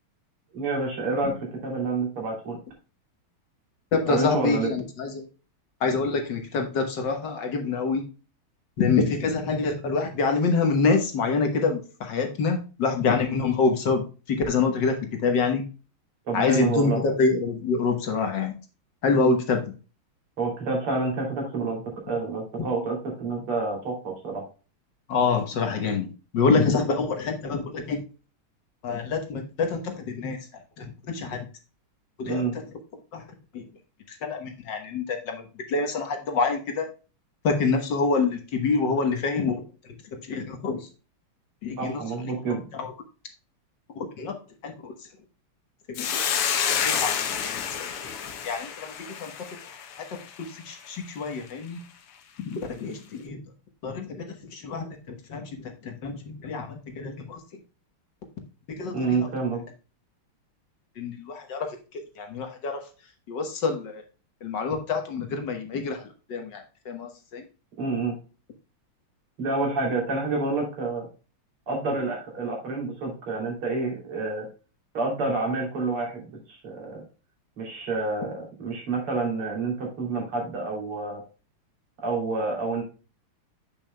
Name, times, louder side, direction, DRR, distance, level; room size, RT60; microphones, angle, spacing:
voice 1, 0.5-2.6 4.1-4.7 16.3-17.0 19.1-19.3 20.4-24.4 32.2-32.5 41.8-42.6 58.9-59.6 67.8-68.1 69.4-71.1 71.7-74.5 74.9-76.2 76.5-77.0 77.6-81.2 82.0-82.8, right 3 dB, 80° right, 0 dB, 4.0 m, -28 dB
voice 2, 3.9-5.2 5.8-8.0 8.8-15.6 16.3-18.5 19.0-19.6 25.1-28.0 28.8-30.4 30.8-31.5 32.2-32.4 33.1-33.2 33.5-33.6 34.1-36.9 37.4-39.6 40.1-40.9 41.6-41.9 42.7-42.9 44.0-44.4 44.6-44.9 46.0-46.3 46.8-47.9 48.4-48.9 49.2-49.5 50.5-51.8 52.4-53.4 53.8-57.4 58.8-59.2 61.0-62.8 63.3-64.0 64.4-66.0 66.3-67.4, left 4 dB, 60° left, 5 dB, 1.7 m, -26 dB
Hiss, 46.0-50.5, left 8 dB, 85° left, 1.9 m, -29 dB
8.3 x 7.1 x 2.2 m, 0.34 s
omnidirectional pair, 2.4 m